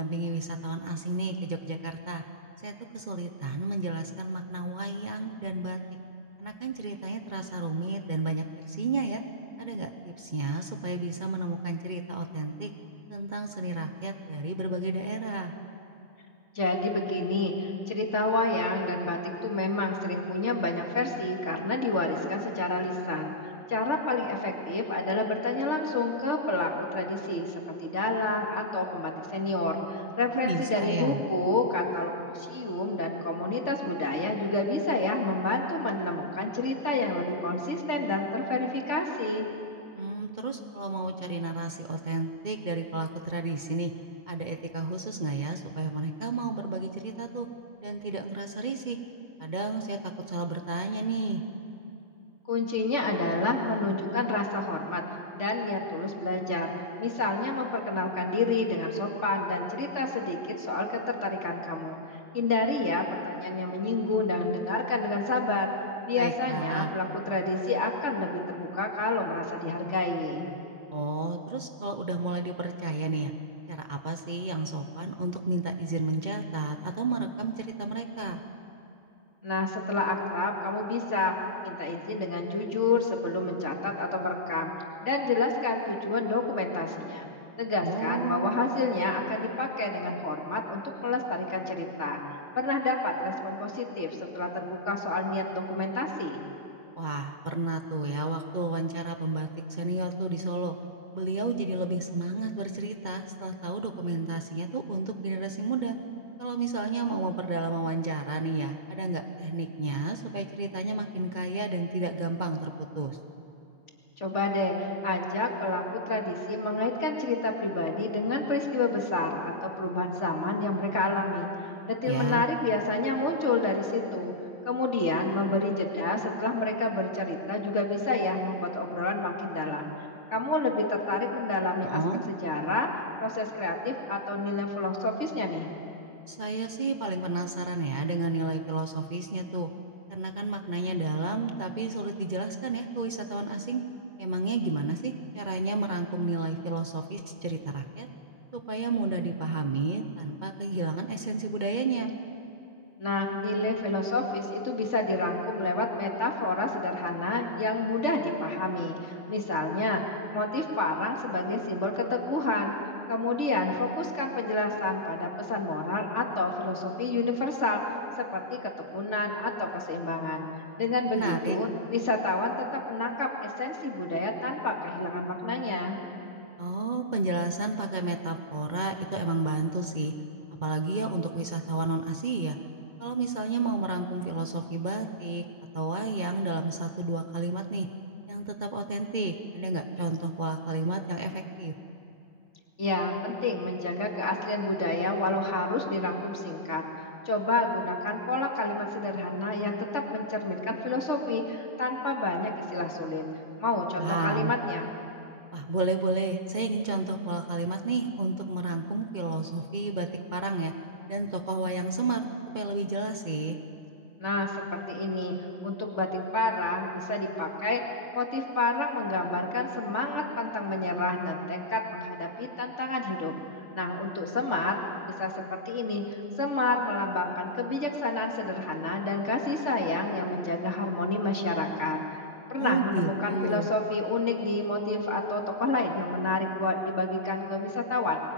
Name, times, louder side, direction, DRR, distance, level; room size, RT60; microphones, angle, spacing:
voice 1, 0.0-2.2 2.6-5.8 6.4-9.2 9.6-12.7 13.1-15.5 30.3-31.2 40.0-43.9 44.3-47.5 47.8-49.0 49.4-50.0 50.3-51.4 66.2-66.9 70.9-73.3 73.7-78.4 87.8-88.5 97.0-100.8 101.1-105.9 106.4-113.2 122.1-122.4 131.8-132.2 136.3-139.7 140.1-143.8 144.2-148.1 148.5-152.1 171.1-171.6 176.6-180.1 180.6-182.6 183.0-185.4 185.7-187.9 188.3-191.7 204.0-204.5 205.5-210.7 211.1-212.3 212.5-213.6 232.6-233.7, right 3 dB, 40° right, 5 dB, 1.1 m, -31 dB
voice 2, 16.5-27.5 27.8-39.5 52.5-55.0 55.3-56.7 57.0-62.0 62.3-65.7 66.1-70.5 79.4-81.4 81.6-84.7 85.0-87.3 87.6-92.2 92.6-96.4 114.2-121.5 121.9-124.3 124.7-129.9 130.3-132.0 132.3-135.7 153.0-162.8 163.1-167.8 168.2-170.5 170.8-176.0 192.8-196.8 197.3-203.2 203.6-204.9 214.2-215.4 215.6-217.8 218.1-223.3 223.7-224.8 225.1-232.0 232.5-238.2, left 2 dB, 60° left, 1 dB, 2.6 m, -29 dB
22.5 x 18.5 x 9.3 m, 2.8 s
omnidirectional pair, 1.4 m